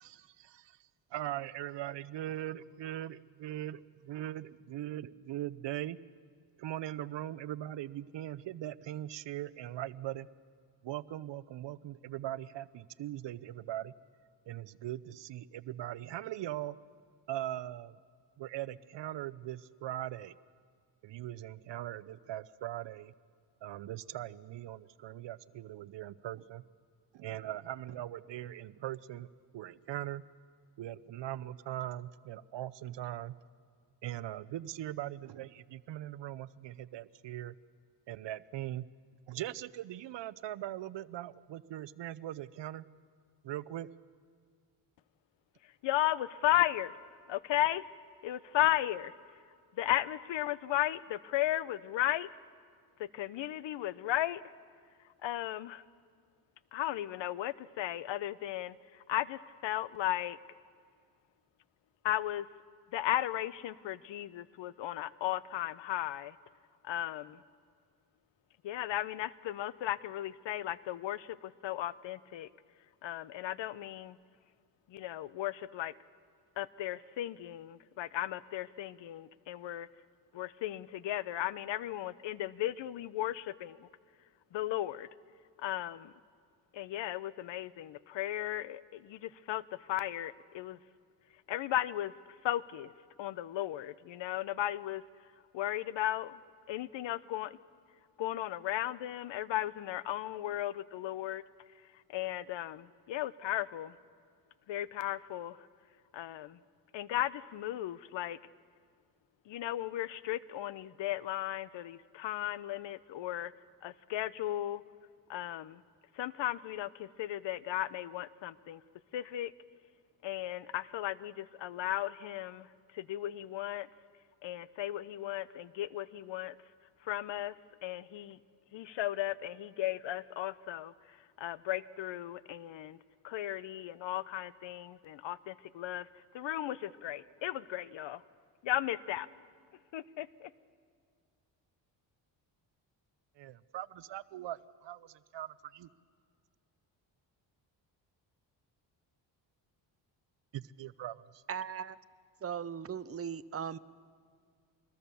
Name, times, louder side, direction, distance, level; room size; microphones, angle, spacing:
voice 1, 0.0-6.0 6.6-10.3 10.8-13.9 14.5-16.8 17.3-18.0 18.4-20.4 21.0-23.1 23.6-26.6 27.1-30.2 30.8-33.3 34.0-37.5 38.1-38.9 39.3-42.9 43.4-43.9 143.4-145.9 150.5-151.4, right 13 dB, 65° right, 0.7 m, -40 dB
voice 2, 45.8-46.9 47.3-47.8 48.2-49.1 49.8-52.3 53.0-54.4 55.2-55.8 56.7-60.4 62.0-62.5 62.9-66.3 66.8-67.4 68.6-72.5 73.0-74.2 74.9-75.9 76.6-79.9 80.3-83.9 84.5-85.1 85.6-86.1 86.7-89.6 89.9-90.8 91.5-92.1 92.4-92.9 93.2-95.0 95.5-96.4 96.7-97.6 98.2-101.4 102.1-103.9 104.7-105.6 106.1-106.6 106.9-108.4 109.5-113.5 113.8-114.8 115.3-115.8 116.2-118.8 119.1-119.5 120.2-122.7 122.9-123.9 124.4-126.5 127.0-127.5 127.8-128.4 128.7-133.0 133.2-136.1 136.3-138.2 138.6-139.3 139.9-140.5, left 13 dB, 70° left, 0.8 m, -35 dB
voice 3, 151.5-152.0 152.4-153.8, right 8 dB, 30° right, 0.7 m, -38 dB
25.5 x 21.5 x 7.0 m
cardioid pair, 80°, 45 cm